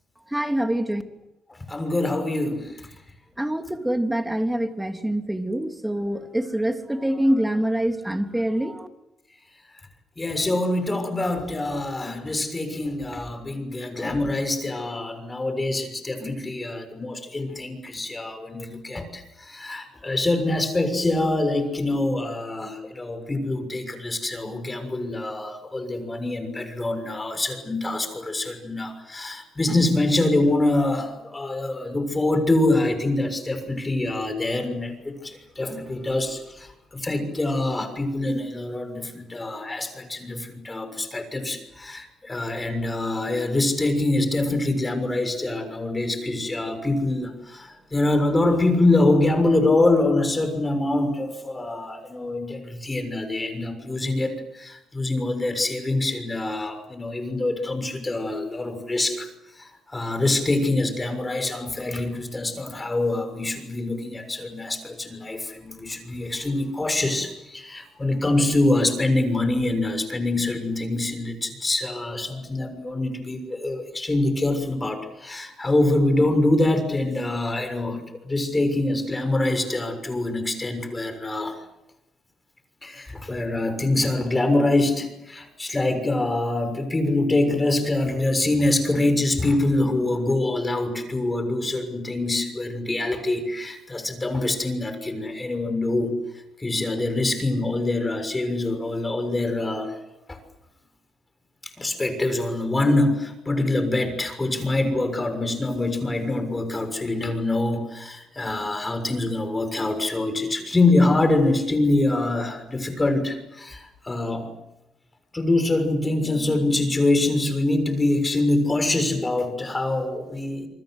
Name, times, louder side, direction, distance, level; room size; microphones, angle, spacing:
voice 1, 0.3-1.0 3.4-8.9, right 1 dB, 5° right, 3.3 m, -25 dB
voice 2, 1.7-2.8 10.2-59.3 59.6-81.6 82.8-96.1 96.6-100.0 100.3-100.4 101.6-114.5 115.3-120.7, left 2 dB, 20° left, 6.6 m, -25 dB
28.0 x 24.5 x 8.0 m
cardioid pair, 90°, 0 cm